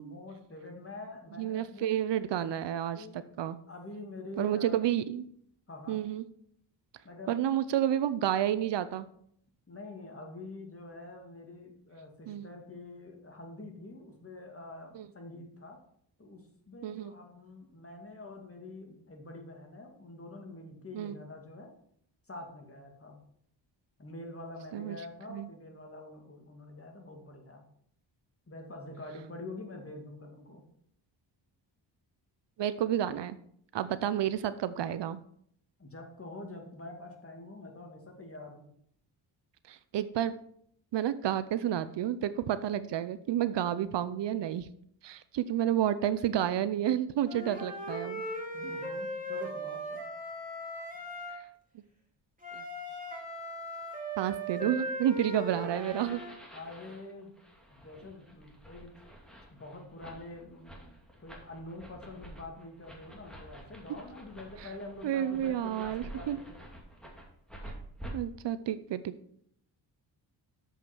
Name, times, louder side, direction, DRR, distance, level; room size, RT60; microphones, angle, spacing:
voice 1, 0.0-2.0 2.8-3.2 3.7-4.8 5.7-6.0 7.0-7.4 9.7-15.8 16.2-21.7 22.3-23.2 24.0-27.7 28.5-30.6 35.8-38.7 48.5-50.0 56.5-57.3 57.7-58.9 59.5-66.6, left 2 dB, 30° left, 2 dB, 2.2 m, -46 dB
voice 2, 1.4-3.6 4.4-5.3 5.9-6.2 7.3-9.1 12.3-12.5 14.9-15.1 16.8-17.1 20.9-21.2 24.7-25.0 25.3-25.5 32.6-33.4 33.7-35.2 39.7-40.3 40.9-44.7 45.0-48.2 52.5-52.6 54.2-56.2 65.0-66.4 67.6-67.7 68.1-69.1, right 11 dB, 65° right, 14 dB, 0.6 m, -30 dB
Wind instrument woodwind instrument, 47.3-51.4 52.4-56.3, right 1 dB, 15° right, 2.6 m, -38 dB
wax paper slowed and turnt up, 55.7-68.1, right 1 dB, ahead, 2.3 m, -50 dB
7.2 x 5.6 x 6.0 m, 0.68 s
cardioid pair, 70°, 46 cm